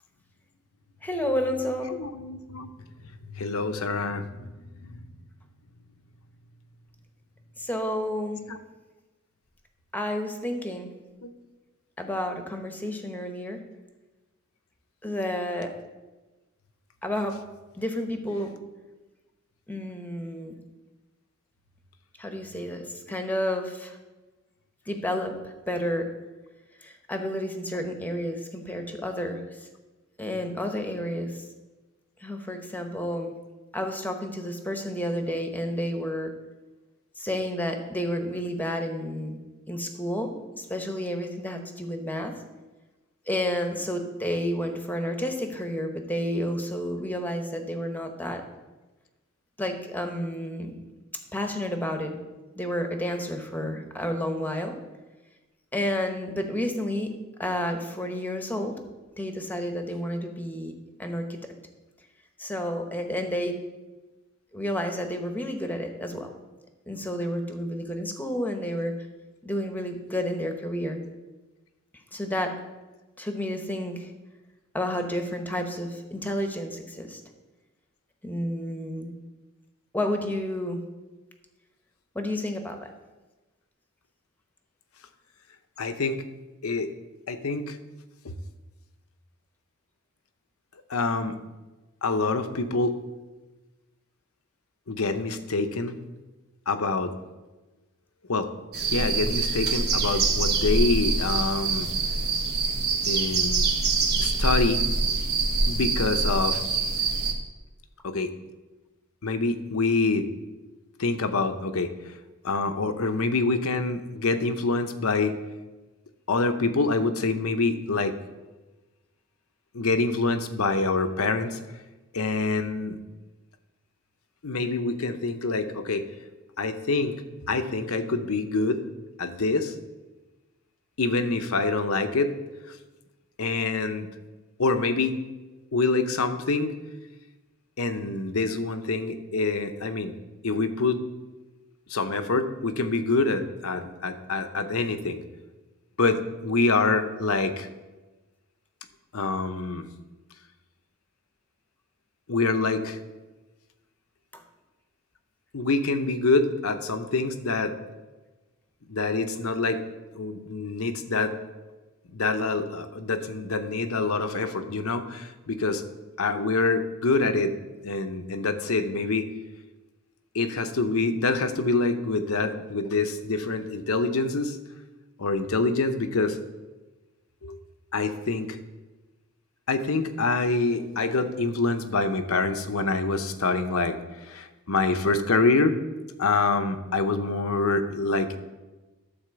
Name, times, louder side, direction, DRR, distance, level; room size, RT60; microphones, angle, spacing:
voice 1, 1.0-2.0 7.6-8.5 9.9-10.9 12.0-13.6 15.0-15.7 17.0-17.4 17.7-18.5 19.7-20.6 22.2-24.0 24.9-26.1 26.8-29.7 30.2-31.4 32.2-33.3 33.7-36.3 37.2-42.3 43.3-48.4 49.6-50.8 51.3-52.2 52.6-54.7 55.7-57.1 57.4-58.8 59.2-60.7 61.0-61.4 62.4-63.6 64.5-66.3 66.9-68.9 69.4-71.0 72.1-72.5 73.2-74.1 74.7-77.2 78.2-79.1 79.9-80.8 82.1-82.9 154.3-154.4, equal, 10° left, 4 dB, 1.0 m, -30 dB
voice 2, 2.0-2.7 3.3-4.5 4.8-5.0 8.5-8.6 11.2-11.3 85.8-86.2 86.6-86.9 87.3-87.8 88.2-88.3 90.9-91.4 92.0-93.0 94.9-96.0 96.7-97.1 98.3-98.5 98.9-101.9 103.1-103.7 104.2-104.8 105.7-106.6 108.0-108.3 109.2-110.3 111.0-112.1 112.4-115.3 116.3-118.1 119.7-121.6 122.1-123.0 124.4-126.1 126.6-127.2 127.5-128.8 129.2-129.7 131.0-132.3 132.7-132.8 133.4-134.1 134.6-135.2 135.7-136.7 137.8-140.1 140.4-141.0 141.9-145.2 146.0-147.7 149.1-149.9 152.3-153.0 155.5-157.8 158.9-159.8 160.1-161.3 162.1-165.8 166.2-167.5 167.8-169.3 170.3-174.6 175.2-176.4 177.4-177.6 177.9-178.6 179.7-185.8 186.2-188.4, left 3 dB, 85° left, 9 dB, 0.8 m, -26 dB
sound 1, 98.7-107.3, right 4 dB, 50° right, 1.2 m, -25 dB
12.5 x 4.3 x 6.9 m, 1.2 s
head